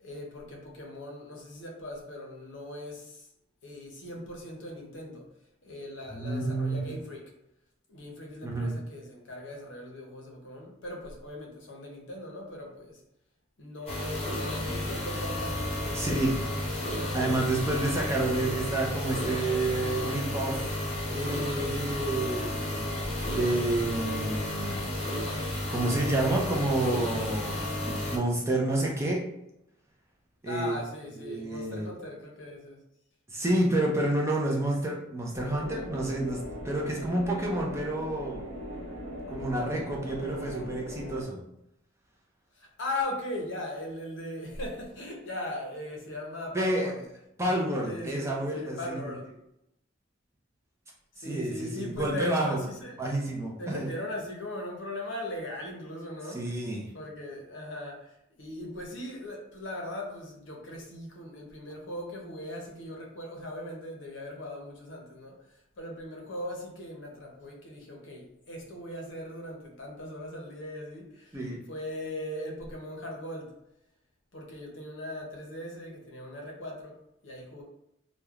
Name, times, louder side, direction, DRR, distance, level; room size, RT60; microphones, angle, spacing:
voice 1, 0.0-3.3 3.6-5.3 5.6-7.3 7.9-13.0 13.6-17.5 30.5-32.8 42.5-47.0 47.8-49.3 51.1-53.0 53.6-56.6 56.9-71.4 71.7-73.5 74.3-77.0 77.2-77.6, left 1 dB, 65° left, 0 dB, 0.7 m, -39 dB
voice 2, 6.1-6.9 8.4-8.7 15.9-16.4 17.1-20.7 21.1-24.8 25.7-29.2 30.4-30.8 31.2-31.9 33.3-38.4 39.3-41.4 46.5-46.9 47.4-49.0 51.2-52.6 53.0-53.9 56.3-56.9 71.3-71.6, right 1 dB, 15° right, -2 dB, 0.4 m, -29 dB
sound 1, 13.9-28.2, left 1 dB, 30° left, 0.7 m, -32 dB
sound 2, 35.3-41.2, equal, 85° right, 0.8 m, -40 dB
3.1 x 2.1 x 2.3 m, 0.81 s
head